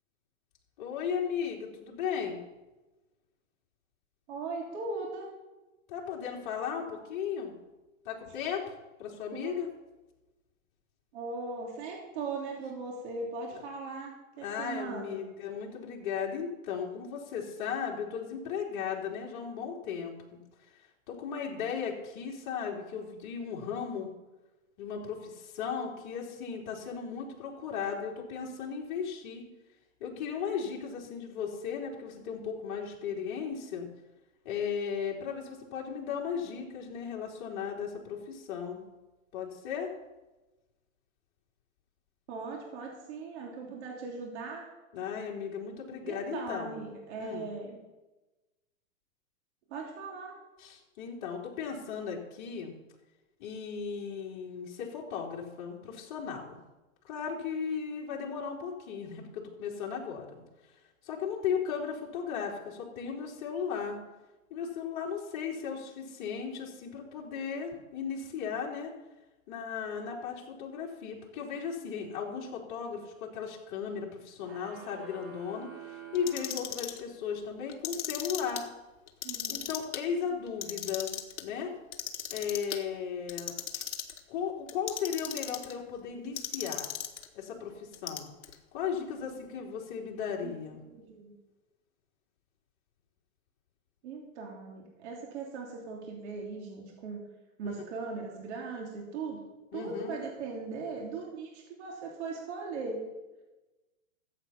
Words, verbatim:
Oi, amiga, tudo bem? Oi, tudo. Tá podendo falar um pouquinho? Tá com tempo para sua amiga? Oh, sempre tô, né, pra você. Pode falar. O que que você Ai, manda? amiga, muito obrigada. Então, como você sabe, eu tô desempregada, né? Já há um bom tempo. Tô com uma ideia aqui, sabe, que eu vi um ramo de uma profissão que, assim, está sendo muito procurada. Eu tô pensando em investir. Eu queria umas dicas, assim, de você, né? Porque você tem um pouco mais de experiência, para ver se você pode me dar umas dicas, né, relacionadas a essa profissão. Pode ser? Pode, pode sim. É o que eu puder te ajudar. Ai, amiga, muito obrigada. Então, amiga, Então, hum, é... pode falar. então, estou pensando aqui em ser fotógrafa profissional. Claro que vai demorar um pouquinho, né? Porque eu estou começando agora. Só que eu não tenho câmera fotográfica, só tenho meu celular. E meu celular não sei se é o suficiente assim para poder iniciar, né, na, na parte de fotografia. Porque eu vejo assim, alguns fotógrafos com aquelas câmeras profissionais, sabe, grandona, e vejo outras pessoas também com celular. Então, eis a dúvida, né? É, qual, qual seria o melhor para eu poder iniciar essa profissão? Quais dicas assim que você me daria? Entendi. Então, amiga, essa questão que você falou que vê aí, gente, com umas câmeras grandes e tudo, tudo vai Uhum. depender do nicho que você for escolher.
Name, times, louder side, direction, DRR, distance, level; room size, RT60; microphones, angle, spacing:
voice 1, 0.8-2.4 5.9-7.5 8.0-9.7 14.4-20.1 21.1-24.1 24.8-29.5 30.0-33.9 34.4-38.8 39.3-39.9 44.9-46.8 47.2-47.5 50.6-52.7 53.4-56.6 57.0-60.4 61.0-64.0 64.5-68.9 69.5-78.6 79.5-81.1 81.4-81.7 82.3-83.8 84.3-86.9 87.3-88.3 88.7-90.8 97.6-97.7 99.7-100.1, left 7 dB, 40° left, -2 dB, 3.4 m, -36 dB
voice 2, 4.3-5.3 9.3-9.6 11.1-15.2 42.3-44.7 46.0-47.8 49.7-50.4 79.2-79.7 90.4-90.6 90.8-91.3 94.0-97.2 97.6-99.4 99.7-103.0, right 4 dB, 55° right, -1 dB, 2.9 m, -39 dB
sound 1, 74.4-77.3, right 8 dB, 35° right, 2.8 m, -48 dB
Clock, 76.2-77.0 77.7-78.6 79.1-80.0 80.5-81.4 81.9-82.8 83.3-84.2 84.7-85.7 86.4-87.3 87.9-88.5, left 10 dB, 60° left, 1.6 m, -37 dB
14.0 x 8.2 x 5.8 m, 1.1 s
hypercardioid pair, 135°, 41 cm